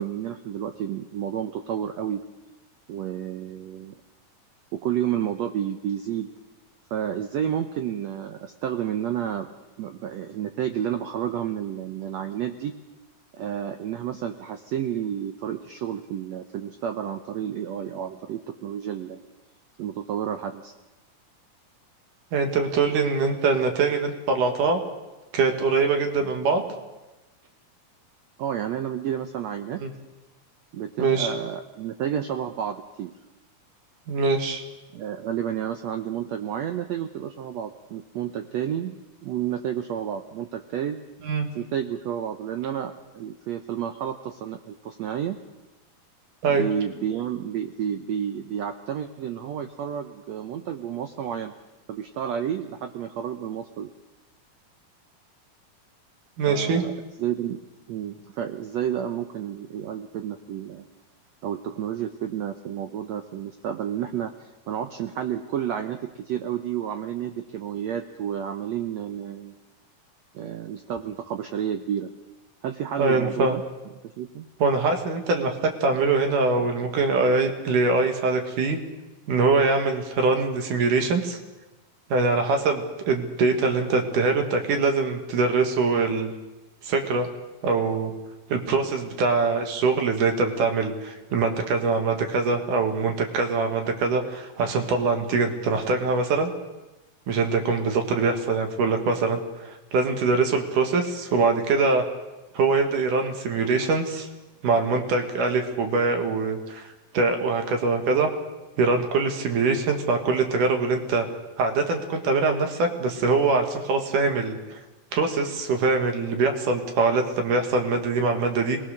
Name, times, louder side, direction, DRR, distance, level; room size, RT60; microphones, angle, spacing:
voice 1, 0.0-2.2 2.9-3.9 4.7-6.3 6.9-9.5 9.8-12.7 13.4-19.2 19.8-20.7 28.4-29.8 30.7-33.1 34.9-41.0 41.5-45.4 46.5-51.5 51.9-53.9 56.5-56.9 57.2-57.6 57.9-60.9 61.4-69.5 70.3-72.1 72.6-73.6 74.2-74.5, right 9 dB, 90° right, 7 dB, 1.5 m, -30 dB
voice 2, 22.3-24.8 25.3-26.6 29.8-29.9 31.0-31.3 34.1-34.6 41.2-41.5 46.4-46.7 56.4-56.8 73.0-73.6 74.6-78.8 79.3-81.4 82.1-86.3 86.8-87.3 87.6-88.1 88.5-96.5 97.3-102.0 102.5-104.3 104.6-106.9 107.1-108.3 108.8-111.3 111.6-114.8 115.1-118.8, right 4 dB, 65° right, 5 dB, 3.0 m, -23 dB
24.5 x 19.5 x 6.6 m, 1.1 s
omnidirectional pair, 4.2 m